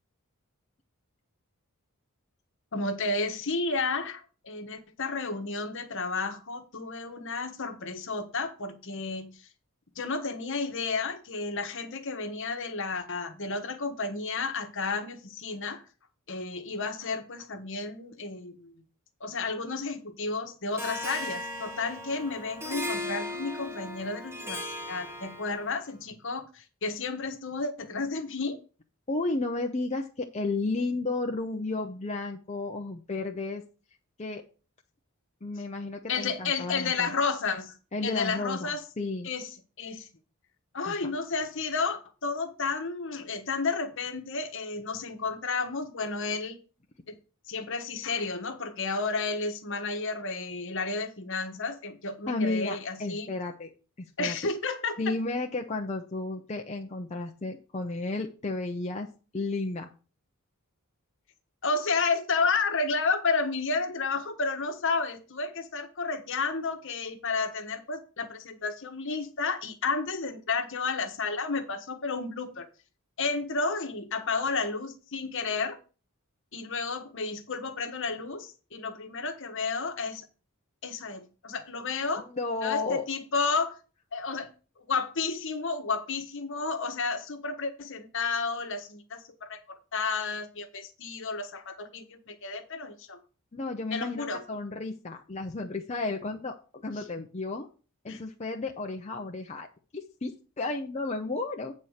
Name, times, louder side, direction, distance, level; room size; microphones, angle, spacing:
voice 1, 2.7-9.5 9.9-15.8 16.3-18.8 19.2-28.6 36.1-37.8 38.0-38.8 39.2-39.5 39.8-40.1 40.7-46.6 47.1-47.2 47.4-53.3 54.2-55.0 61.6-72.7 73.2-75.8 76.5-80.3 80.8-82.3 82.6-83.8 84.1-84.5 84.9-93.2 93.9-94.4 98.1-98.2, left 4 dB, 60° left, 1.3 m, -32 dB
Harp, 20.8-25.8, left 1 dB, 10° right, 1.2 m, -37 dB
voice 2, 29.1-33.6 34.2-34.4 35.4-37.1 37.9-39.3 40.8-41.1 52.3-53.7 54.0-54.4 55.0-59.1 59.3-59.9 82.3-83.0 93.5-97.7 98.0-99.7 99.9-101.7, left 3 dB, 30° left, 0.7 m, -33 dB
8.7 x 4.3 x 6.5 m
head